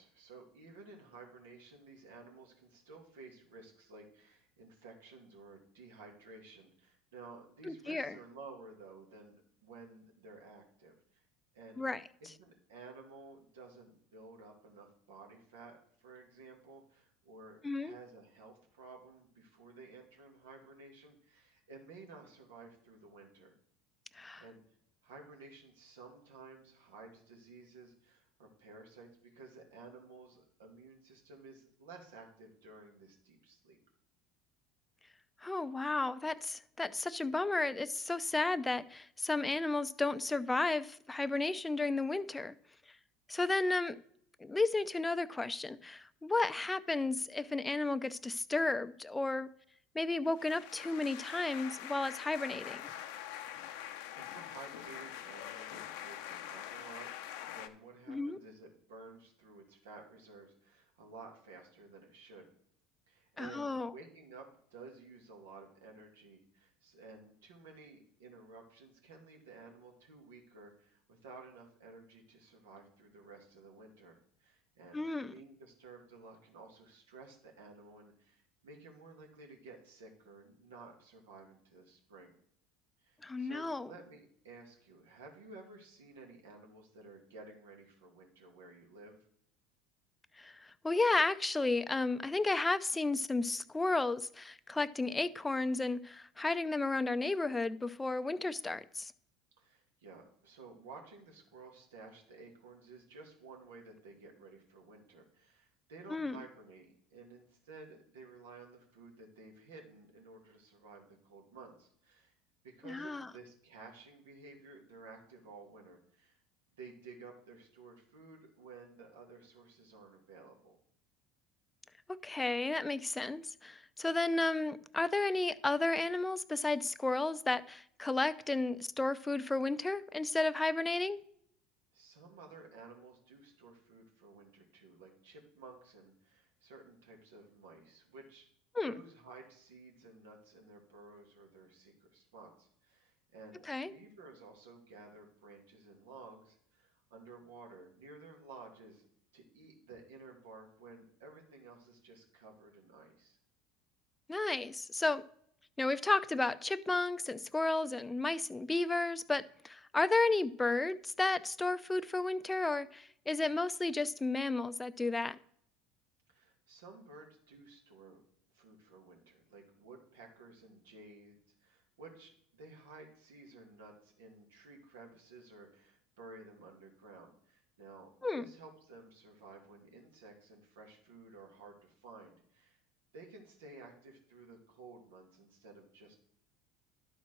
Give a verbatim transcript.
So even in hibernation, these animals can still face risks like infections or dehydration. Now, Oh these risks dear. are lower though than when they're active. And if Right. an animal doesn't build up enough body fat, for example, or Mhm. has a health problem before they enter in hibernation, it may not survive through the winter. And hibernation sometimes hides diseases or parasites because the animal's immune system is less active during this deep sleep. Oh wow, that's that's such a bummer. It's so sad that some animals don't survive hibernation during the winter. So then um it leads me to another question. What happens if an animal gets disturbed or maybe woken up too many times while it's hibernating? If a hibernating animal wakes up a lot, then what happens Mhm. is it burns through its fat reserves a lot faster than it should. And Oh. waking up does use a lot of energy, s- and too many interruptions can leave the animal too weak or without enough energy to survive through the rest of the winter. And Mm. being disturbed a lot can also stress the animal and make it more likely to get sick or not survive into the spring. Oh So no. let me ask you, have you ever seen any animals that are getting ready for winter where you live? Well, yeah, actually, um, I think I have seen some squirrels collecting acorns and hiding them around our neighborhood before winter starts. Yeah, so watching the squirrels stash the acorns is just one way that they get ready for winter. They don't Mm. hibernate, and instead they rely on the food that they've hidden in order to survive the cold months. Because of Ah. this caching behavior, they're active all winter. They dig up their stored food when the other sources aren't available. Okay, that makes sense. So then, um, are there any other animals besides squirrels that collect and store food for winter instead of hibernating? Some other animals do store food for winter too, like chipmunks and certain types of mice, which Hmm. those hide seeds and nuts in their burrows or their secret spots. And Okay. beavers also gather branches and logs underwater near their lodges to eat the inner bark when everything else is just covered in ice. Nice. So, you know, we've talked about chipmunks and squirrels and mice and beavers, but are there any birds that store food for winter, or is it mostly just mammals that do that? Some birds do store food for winter, like woodpeckers and jays, which they hide seeds or nuts in tree crevices or bury them underground. Now, Hmm. this helps them survive when insects and fresh food are hard to find. They can stay active through the cold months instead of just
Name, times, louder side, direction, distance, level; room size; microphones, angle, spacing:
voice 1, 0.0-11.2 11.5-11.8 12.2-23.5 24.4-24.6 25.0-33.8 54.2-57.1 57.4-62.5 63.1-82.4 83.0-89.2 99.6-112.3 112.6-116.4 116.7-120.8 131.9-138.5 138.9-149.1 149.3-153.4 166.3-168.2 168.5-182.8 183.1-186.1, right 3 dB, 85° right, 2.1 m, -54 dB
voice 2, 7.6-8.2 11.8-12.0 17.6-18.0 24.2-24.4 35.4-42.5 43.3-44.0 44.4-49.5 49.9-52.8 58.1-58.4 63.4-63.9 74.9-75.3 83.2-83.9 90.4-99.1 106.1-106.4 112.8-113.3 122.1-131.2 138.7-138.9 143.7-143.9 154.3-155.2 155.8-165.4 178.2-178.4, left 3 dB, 15° left, 0.5 m, -33 dB
sound 1, 50.3-57.7, left 11 dB, 75° left, 0.7 m, -45 dB
11.5 x 4.4 x 4.5 m
hypercardioid pair, 85°, 0 cm